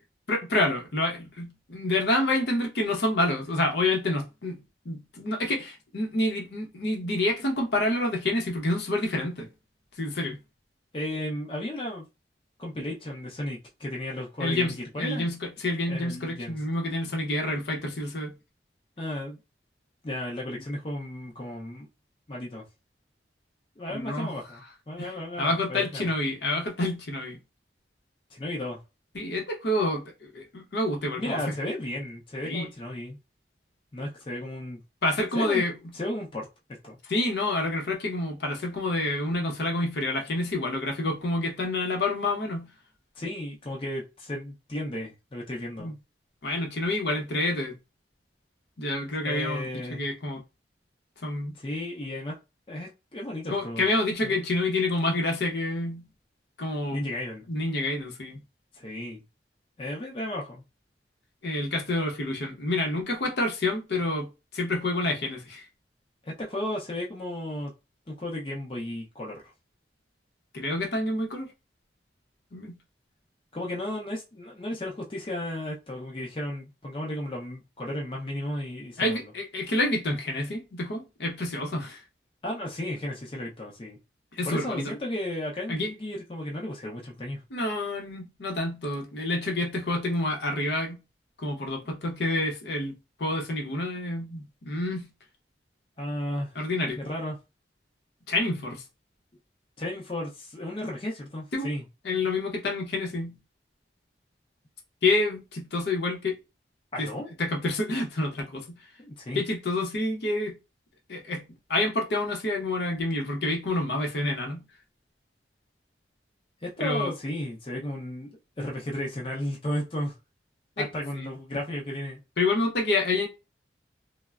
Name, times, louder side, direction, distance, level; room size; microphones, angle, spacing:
voice 1, 0.3-4.6 4.8-9.5 10.0-10.4 14.4-18.3 23.9-24.3 25.0-25.1 25.4-27.4 29.1-31.4 32.4-32.7 35.0-35.7 37.1-42.7 45.8-45.9 46.4-47.7 48.8-50.4 51.2-51.5 53.5-56.0 56.6-57.0 57.5-58.4 61.4-65.6 70.5-71.5 72.5-72.7 79.0-82.0 84.3-84.9 85.7-85.9 87.5-91.0 91.4-92.9 93.2-95.1 96.6-97.0 98.3-98.8 101.5-101.7 102.0-103.3 105.0-106.4 107.0-107.1 107.4-108.8 109.3-110.6 111.1-111.4 111.7-114.6 116.8-117.1 120.8-120.9 121.2-121.3 122.4-123.3, left 2 dB, 75° left, 0.7 m, -28 dB
voice 2, 10.9-12.0 12.6-15.3 15.9-16.6 19.0-19.4 20.0-21.9 22.3-22.6 23.8-26.1 28.3-28.8 31.2-33.2 33.9-34.8 35.3-35.6 35.9-36.5 36.8-37.0 43.1-45.9 49.2-50.0 51.6-52.4 52.7-53.9 54.2-54.4 56.9-57.4 58.7-59.2 59.8-60.6 66.3-67.7 68.1-69.4 73.5-79.3 82.4-84.0 84.5-87.4 96.0-96.5 97.0-97.4 99.8-101.8 106.9-107.3 109.1-109.4 116.6-120.1 120.8-122.2, left 1 dB, 30° left, 0.5 m, -34 dB
3.2 x 2.0 x 2.3 m
head